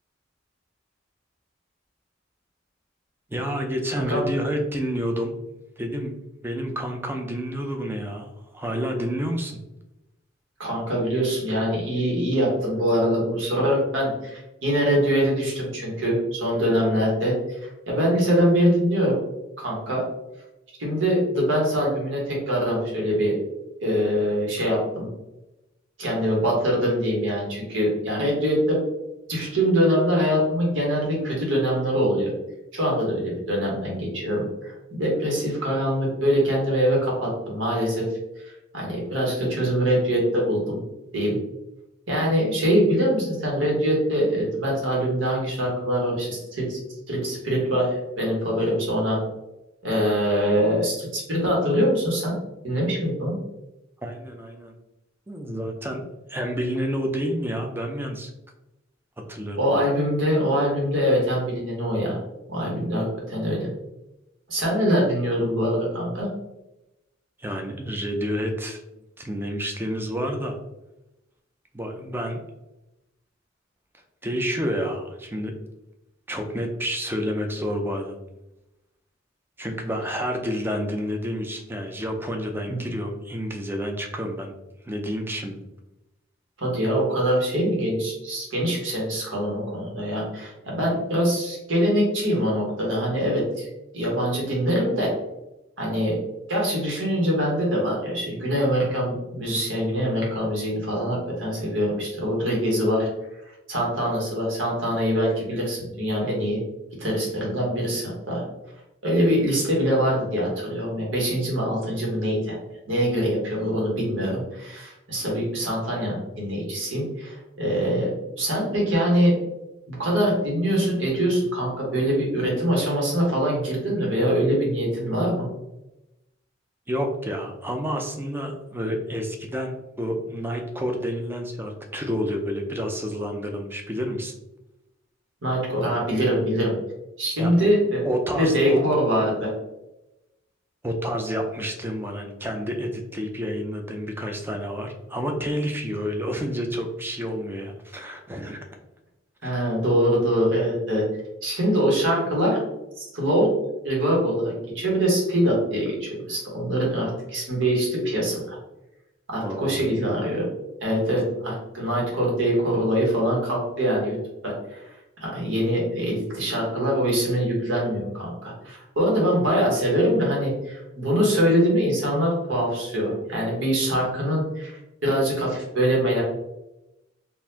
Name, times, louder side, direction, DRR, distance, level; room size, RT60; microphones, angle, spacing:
voice 1, 3.3-5.4 5.8-6.1 6.4-9.6 54.0-54.8 55.3-56.0 56.3-58.3 59.3-59.6 67.4-68.8 69.2-70.6 71.7-72.4 74.2-75.5 76.3-78.2 79.6-84.5 84.9-85.6 126.9-134.3 137.4-137.7 138.0-138.8 140.8-148.7 149.4-149.7 159.4-159.9, equal, 10° right, 3 dB, 0.5 m, -29 dB
voice 2, 10.6-17.3 17.6-19.2 19.6-20.0 20.8-23.3 23.8-25.1 26.0-28.8 29.3-32.3 32.7-38.0 38.4-40.8 41.1-41.4 42.1-46.8 47.1-49.2 49.8-52.3 52.6-53.4 59.6-62.2 62.5-63.7 64.5-66.3 82.7-82.8 86.6-93.7 93.9-95.1 95.8-96.2 96.5-103.1 103.7-106.6 107.0-108.4 109.0-112.6 112.9-118.1 118.4-119.4 119.9-125.5 135.4-136.7 137.2-138.0 138.4-139.5 149.4-151.0 151.4-152.6 153.0-153.5 153.8-158.6 159.3-160.4 160.8-164.1 164.4-176.2, equal, 80° right, -3 dB, 1.5 m, -23 dB
4.0 x 2.5 x 2.8 m, 0.94 s
head